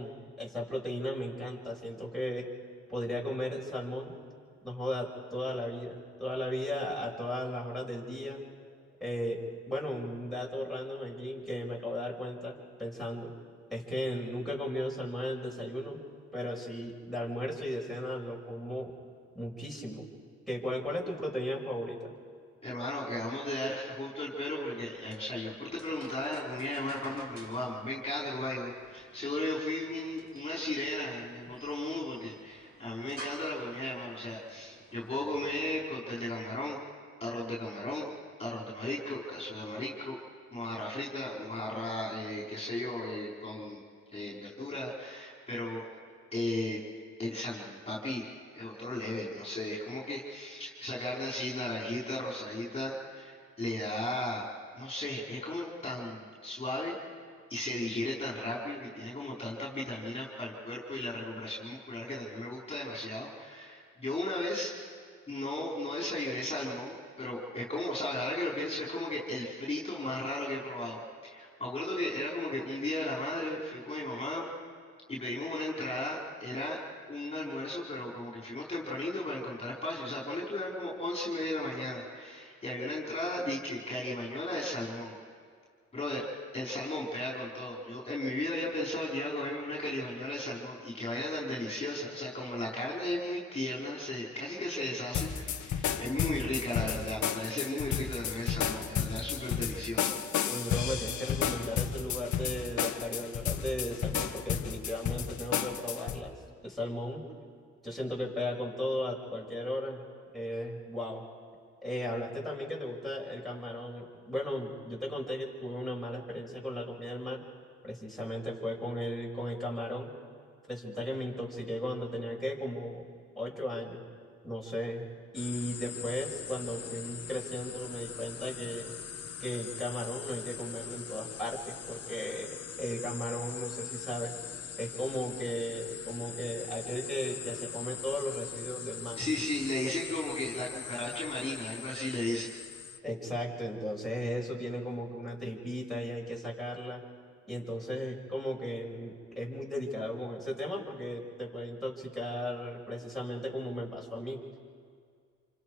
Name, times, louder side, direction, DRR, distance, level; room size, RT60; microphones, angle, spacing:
voice 1, 0.0-2.5 2.9-4.1 4.6-8.4 9.0-13.3 13.7-16.0 16.3-18.9 19.3-20.0 20.5-22.1 100.4-106.3 106.6-107.2 107.8-110.0 110.3-111.2 111.8-117.4 117.8-120.1 120.7-123.0 123.4-124.0 124.4-128.9 129.4-132.5 132.8-134.3 134.8-139.2 143.0-147.0 147.5-154.4, left 1 dB, ahead, -4 dB, 6.0 m, -36 dB
voice 2, 22.6-36.8 37.2-38.1 38.4-40.2 40.5-43.8 44.1-45.9 46.3-46.8 47.2-48.2 48.5-54.4 54.7-57.0 57.5-64.7 65.3-74.5 75.1-76.8 77.1-85.1 85.9-86.3 86.5-100.2 139.2-142.5, left 1 dB, 20° left, -3 dB, 4.9 m, -35 dB
sound 1, 24.9-35.8, right 1 dB, 30° right, 5.0 m, -52 dB
sound 2, 95.1-106.2, left 8 dB, 70° left, 1.5 m, -32 dB
sound 3, 125.3-143.0, left 8 dB, 55° left, 1.3 m, -42 dB
28.5 x 25.5 x 4.9 m, 2.1 s
cardioid pair, 90°, 30 cm